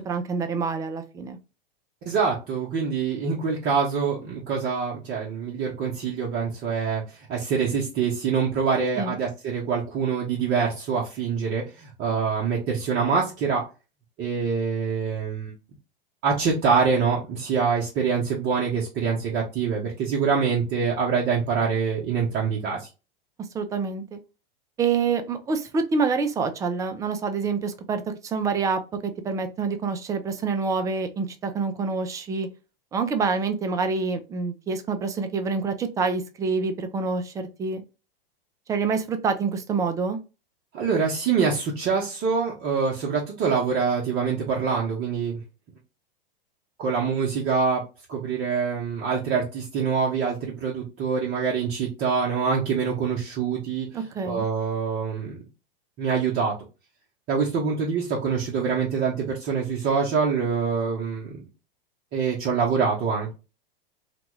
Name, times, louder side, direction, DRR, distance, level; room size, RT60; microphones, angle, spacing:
voice 1, 0.0-1.4 9.0-9.2 23.5-24.2 24.8-32.5 32.9-37.8 38.7-40.2 53.9-54.4, right 4 dB, 10° right, 8 dB, 0.3 m, -27 dB
voice 2, 2.1-7.0 7.3-13.7 14.2-15.5 16.2-22.9 40.7-45.4 46.8-47.8 48.1-53.9 54.2-55.4 56.0-56.5 57.3-61.3 62.1-63.3, right 5 dB, 35° right, -2 dB, 0.8 m, -25 dB
2.9 x 2.2 x 3.0 m, 0.30 s
hypercardioid pair, 100°, 30 cm